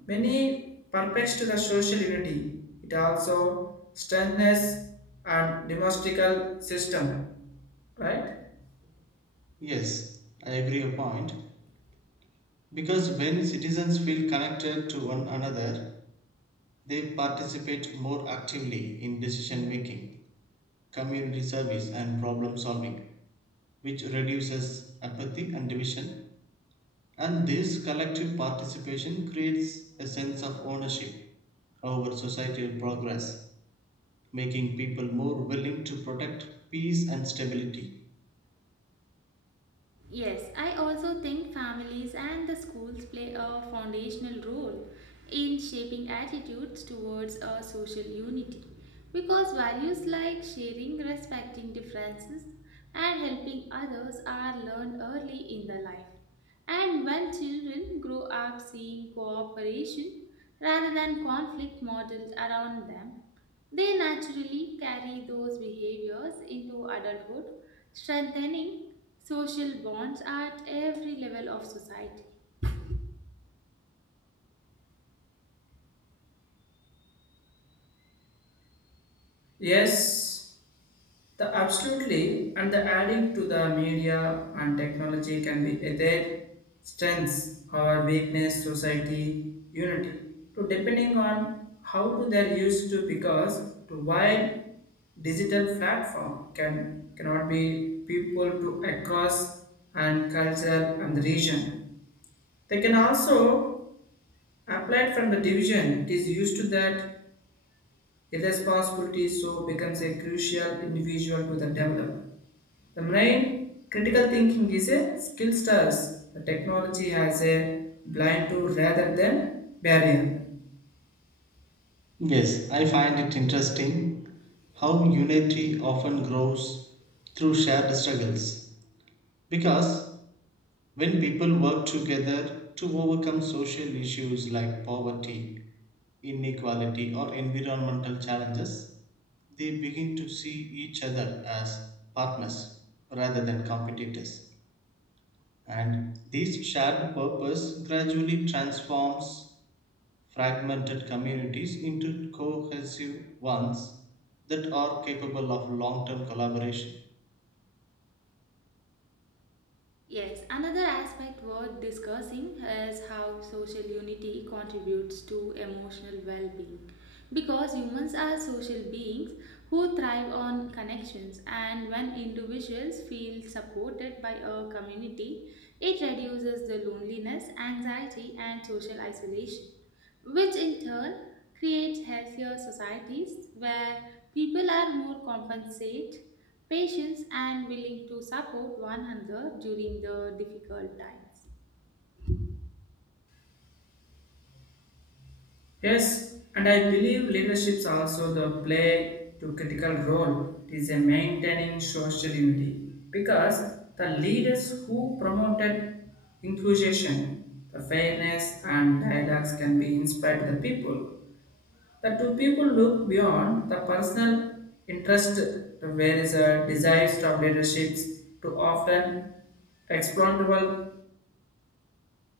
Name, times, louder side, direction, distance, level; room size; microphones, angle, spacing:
voice 1, 0.1-0.6 0.9-2.6 2.8-3.6 4.0-4.8 5.2-7.3 8.0-8.3 79.6-80.4 81.4-86.3 87.0-89.4 89.7-90.2 90.6-91.5 91.8-94.6 95.2-96.9 97.2-99.5 99.9-101.8 102.7-103.7 104.7-107.1 108.3-112.2 113.0-113.5 113.9-117.7 118.0-119.5 119.8-120.4 195.8-196.2 196.5-199.1 199.4-202.8 203.1-203.7 204.0-205.9 206.4-207.3 207.7-211.0 212.0-214.5 214.9-218.0 218.4-219.2 219.9-220.8, left 1 dB, 50° left, 5.6 m, -26 dB
voice 2, 9.6-10.1 10.4-11.4 12.7-15.9 16.9-20.1 20.9-23.0 23.8-26.2 27.2-31.2 31.8-33.4 34.3-37.9 122.2-124.4 124.7-126.8 127.3-128.7 129.5-130.1 131.0-135.6 136.2-138.9 139.6-141.8 142.1-142.7 143.1-144.4 145.7-149.4 150.4-153.9 154.5-156.9, right 1 dB, 30° right, 2.7 m, -29 dB
voice 3, 40.0-56.0 56.7-60.1 60.6-63.1 63.7-67.5 67.9-68.8 69.3-72.1 72.6-73.0 160.1-179.7 180.2-181.2 181.6-186.1 186.7-191.2 192.2-192.4, right 2 dB, 65° right, 2.9 m, -33 dB
24.0 x 12.5 x 9.1 m
head